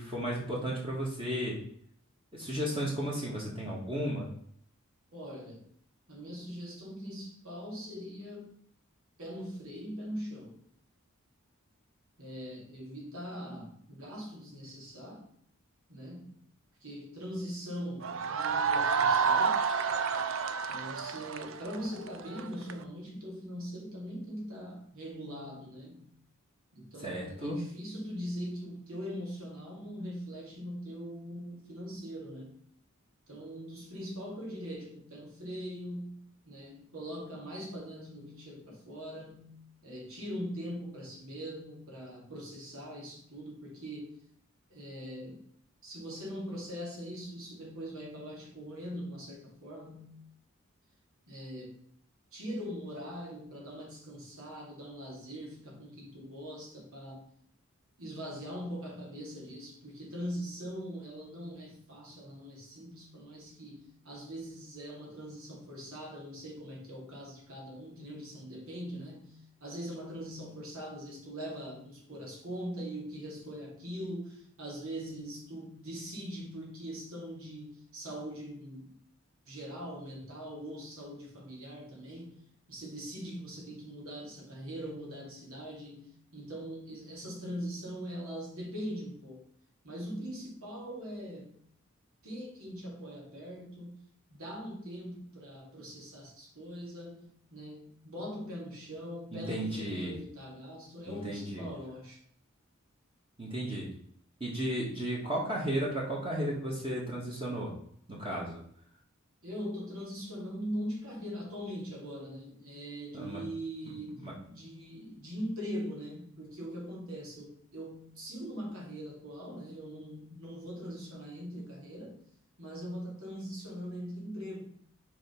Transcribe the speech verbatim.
for mais importante para você. Sugestões como assim? Você tem alguma? Olha, a minha sugestão principal seria pé no freio e pé no chão. É, evitar gasto desnecessário, né? Porque transição é um gasto necessário. Para você estar bem emocionalmente, o teu financeiro também tem que estar regulado, né? Então, é Certo? difícil tu dizer que o teu emocional não reflete no teu financeiro, né? Então, um dos principais que eu diria é, tipo, pé no freio, né? Coloca mais para dentro do que tira para fora, é, tira um tempo para si mesmo, para processar isso tudo, porque é, se você não processa isso, isso depois vai acabar te corroendo de uma certa forma. É, tira um horário para dar uma descansada, dar um lazer, ficar com quem tu gosta, para esvaziar um pouco a cabeça disso, porque transição, ela não é fácil, ela não é simples, por mais que às vezes é uma transição forçada, não sei como é que é o caso de cada um, que nem eu disse, não depende, né? Às vezes é uma transição forçada, às vezes tu leva, vamos supor, as contas e o que restou é aquilo, às vezes tu decide por questão de saúde geral, mental ou saúde familiar também, você decide que você tem que mudar dessa carreira ou mudar de cidade. Então, essas transições, elas dependem um pouco. Mas o principal é ter quem te apoia perto, dar um tempo para processar essas coisas, né? Bota o pé no chão, pé no freio, Entendi. evitar gasto. É o principal, Entendi. eu acho. Entendi. E de, de qual carreira para qual carreira que você transicionou, no caso? Eu estou transicionando não de carreira atualmente agora, né? É Ah, ma- de, ma- de, de emprego, né? Porque o que acontece? Eu, eu sigo numa carreira atual, né? Eu não, não vou transicionar entre carreira, mas eu vou estar transicionando entre emprego.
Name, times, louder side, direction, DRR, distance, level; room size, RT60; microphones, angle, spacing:
voice 1, 0.0-1.6 2.3-4.3 27.0-27.6 99.3-100.2 101.1-101.7 103.4-103.9 104.4-107.7 108.1-108.6 113.1-113.4 114.2-114.3, equal, 25° right, -5 dB, 1.7 m, -34 dB
voice 2, 5.1-5.7 6.1-8.6 9.2-10.6 12.2-15.3 15.9-16.3 16.8-19.7 20.7-26.1 26.7-32.6 33.3-39.6 39.8-44.2 44.7-45.4 45.8-50.2 51.3-51.8 52.3-57.2 58.0-79.0 79.4-82.4 82.7-89.4 89.8-91.5 92.2-94.0 94.3-97.2 97.5-102.2 109.4-122.2 122.6-124.8, equal, 90° right, -2 dB, 3.0 m, -41 dB
sound 1, 18.0-22.8, right 5 dB, 70° right, 0.5 m, -29 dB
5.3 x 4.8 x 5.3 m, 0.63 s
head